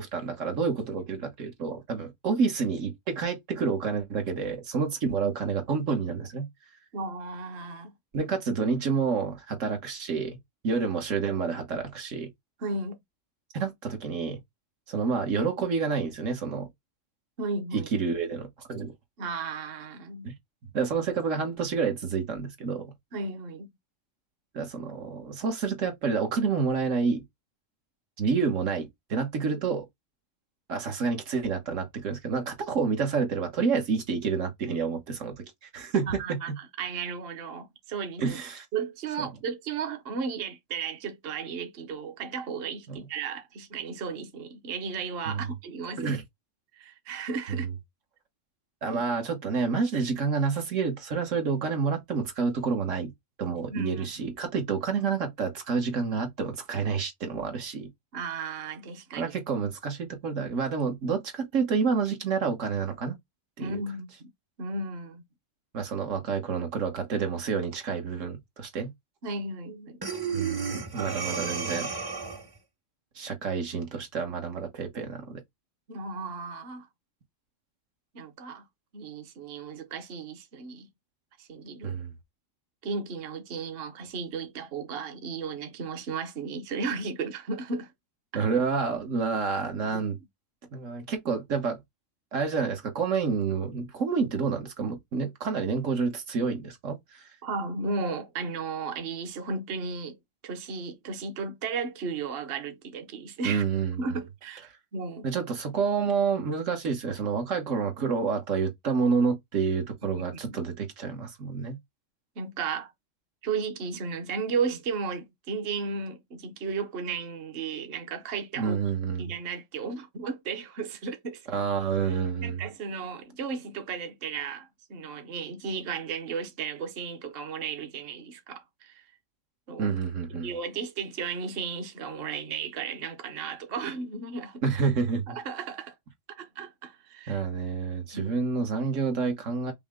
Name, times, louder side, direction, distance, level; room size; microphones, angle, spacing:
voice 1, 0.0-6.5 8.1-10.4 10.6-12.3 13.5-14.4 14.9-16.7 17.7-18.9 20.2-20.3 20.7-22.9 24.5-27.2 28.2-29.9 30.7-36.6 38.2-38.7 42.9-43.0 45.3-45.5 46.0-46.2 47.5-47.7 48.8-53.1 53.4-57.9 59.1-63.2 63.6-63.8 65.7-68.9 70.3-71.9 73.1-75.4 81.8-82.1 88.3-90.2 90.7-91.8 92.3-97.3 103.4-104.2 105.2-111.8 118.6-119.3 121.5-122.6 129.8-130.5 134.6-135.4 137.3-139.7, right 5 dB, 80° right, 1.5 m, -29 dB
voice 2, 6.9-7.9 12.6-13.0 17.4-17.9 19.2-20.3 23.1-23.7 36.1-38.4 38.7-46.1 46.7-47.7 48.9-49.0 53.7-54.1 58.1-59.3 63.6-64.3 64.6-65.2 69.2-70.0 75.9-76.9 78.1-78.7 78.9-80.9 81.4-81.9 82.8-87.9 88.3-88.4 97.4-100.2 100.4-103.6 104.0-105.2 110.1-110.6 112.4-112.9 113.4-118.8 119.2-121.5 122.4-129.1 129.7-129.9 130.4-134.6 135.3-135.9 136.3-137.4 138.1-138.3, right 5 dB, 55° right, 1.0 m, -34 dB
Breathing, 70.0-72.6, right 5 dB, 25° right, 0.5 m, -32 dB
5.5 x 2.1 x 3.5 m
omnidirectional pair, 1.3 m